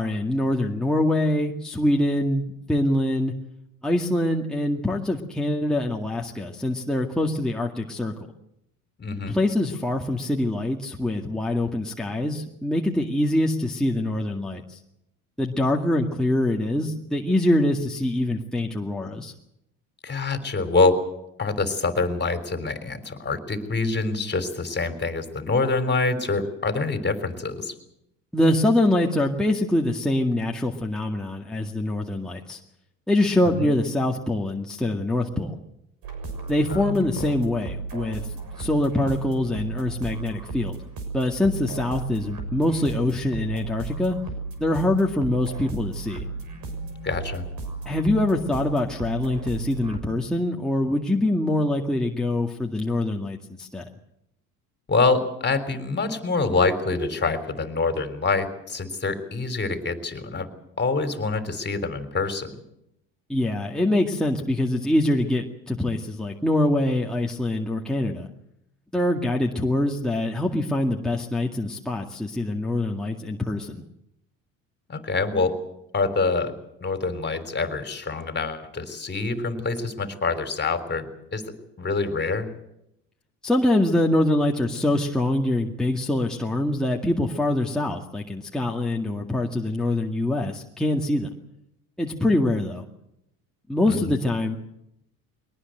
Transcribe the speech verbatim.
are in northern Norway, Sweden, Finland, Iceland, and parts of Canada and Alaska, since they're close to the Arctic Circle. Hmm. Places far from city lights with wide open skies make it the easiest to see the northern lights. The darker and clearer it is, the easier it is to see even faint auroras. Gotcha. Well, are the southern lights in the Antarctic regions just the same thing as the northern lights, or are there any differences? The southern lights are basically the same natural phenomenon as the northern lights. They just show up near the South Pole instead of the North Pole. They form in the same way, with solar particles and Earth's magnetic field. But since the South is mostly ocean and Antarctica, they're harder for most people to see. Gotcha. Have you ever thought about traveling to see them in person, or would you be more likely to go for the northern lights instead? Well, I'd be much more likely to try for the northern light since they're easier to get to, and I've always wanted to see them in person. Yeah, it makes sense because it's easier to get to places like Norway, Iceland, or Canada. There are guided tours that help you find the best nights and spots to see the northern lights in person. Okay, well, are the northern lights ever strong enough to see from places much farther south, or is it really rare? Sometimes the northern lights are so strong during big solar storms that people farther south, like in Scotland or parts of the northern U S, can see them. It's pretty rare though. Most of the Hmm. time,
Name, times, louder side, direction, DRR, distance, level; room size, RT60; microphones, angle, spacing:
voice 1, 0.0-3.3 3.8-8.1 9.3-14.8 15.4-19.3 28.3-32.6 33.1-35.5 36.5-40.8 41.1-44.2 44.6-46.3 47.9-53.9 63.3-68.3 68.9-73.8 83.4-91.3 92.0-92.8 93.7-94.6, left 1 dB, ahead, -1 dB, 2.0 m, -24 dB
voice 2, 9.0-9.3 20.0-21.0 21.4-27.7 33.6-33.7 36.7-37.3 47.0-47.5 54.9-60.5 60.8-62.5 74.9-75.6 75.9-76.5 76.8-81.4 81.8-82.5 93.9-94.1, left 3 dB, 25° left, 8 dB, 3.7 m, -25 dB
sound 1, 36.0-50.0, right 3 dB, 55° right, 6.7 m, -34 dB
22.5 x 19.0 x 7.8 m, 0.81 s
hypercardioid pair, 80°, 40 cm